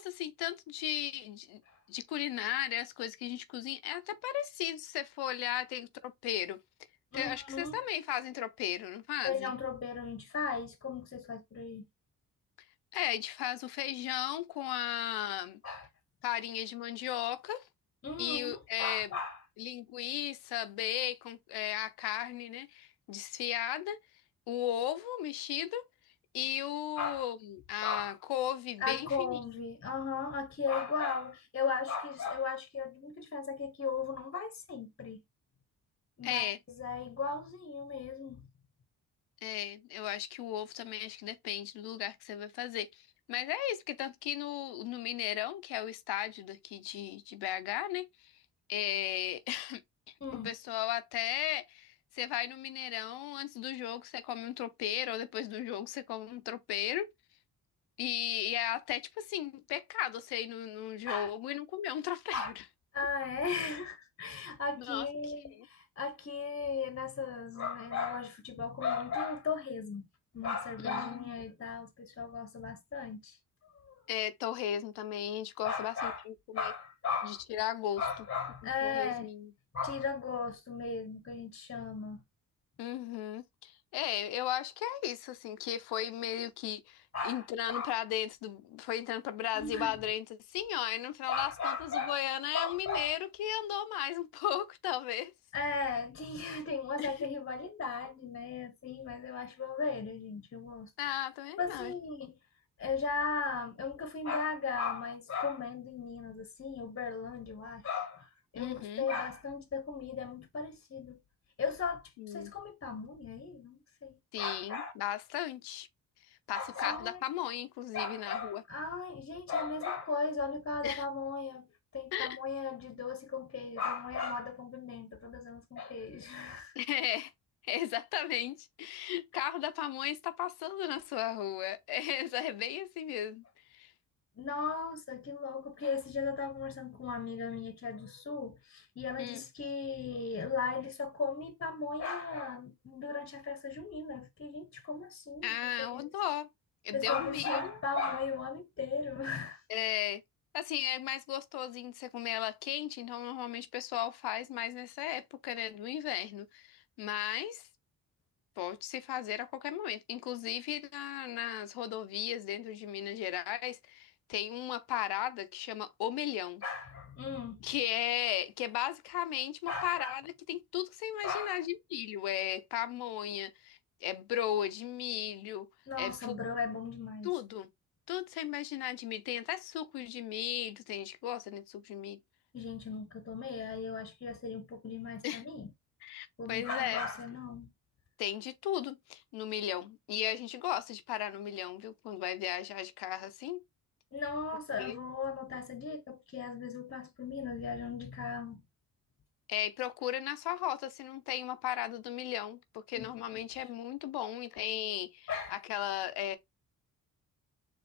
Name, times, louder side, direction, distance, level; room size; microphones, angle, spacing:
voice 1, 0.0-1.6 1.9-6.6 7.1-9.5 12.9-15.6 16.2-17.7 18.2-19.1 19.6-24.0 24.5-25.9 26.3-29.4 36.2-36.6 39.4-48.3 48.7-49.8 50.4-57.1 58.0-62.6 64.8-65.7 70.8-71.3 74.1-76.7 77.2-78.0 78.8-79.5 82.8-95.3 97.0-97.1 101.0-101.9 108.6-109.1 112.2-112.5 114.3-115.9 116.5-118.6 120.8-121.0 122.1-122.4 126.8-127.3 127.6-133.4 133.7-133.9 139.2-139.4 145.4-146.5 146.8-147.7 149.7-150.2 150.5-157.7 158.6-166.6 167.6-175.7 176.0-176.4 177.2-177.7 178.1-182.2 185.2-185.4 186.0-187.1 188.2-193.6 194.8-195.0 199.5-206.4, left 13 dB, 80° left, 0.7 m, -36 dB
voice 2, 7.1-7.8 9.2-11.9 15.6-15.9 18.0-19.4 27.0-27.2 27.8-28.2 28.8-35.2 36.2-36.5 36.8-38.4 50.2-50.5 61.1-61.3 62.3-62.5 62.9-70.0 70.3-73.4 73.8-73.9 75.6-76.2 76.5-77.4 78.0-79.3 79.7-82.2 87.1-87.9 89.5-89.9 91.3-92.2 92.5-93.1 95.5-101.2 101.6-102.3 102.8-111.2 111.6-114.9 116.5-117.2 117.9-121.7 121.9-126.8 134.4-146.0 146.9-149.6 166.6-167.6 169.7-170.1 171.2-171.6 175.9-177.3 182.5-185.7 186.4-187.7 194.1-198.6 203.0-203.2 205.3-205.6, left 5 dB, 35° left, 0.9 m, -37 dB
4.4 x 2.5 x 4.1 m
supercardioid pair, 60°, 38 cm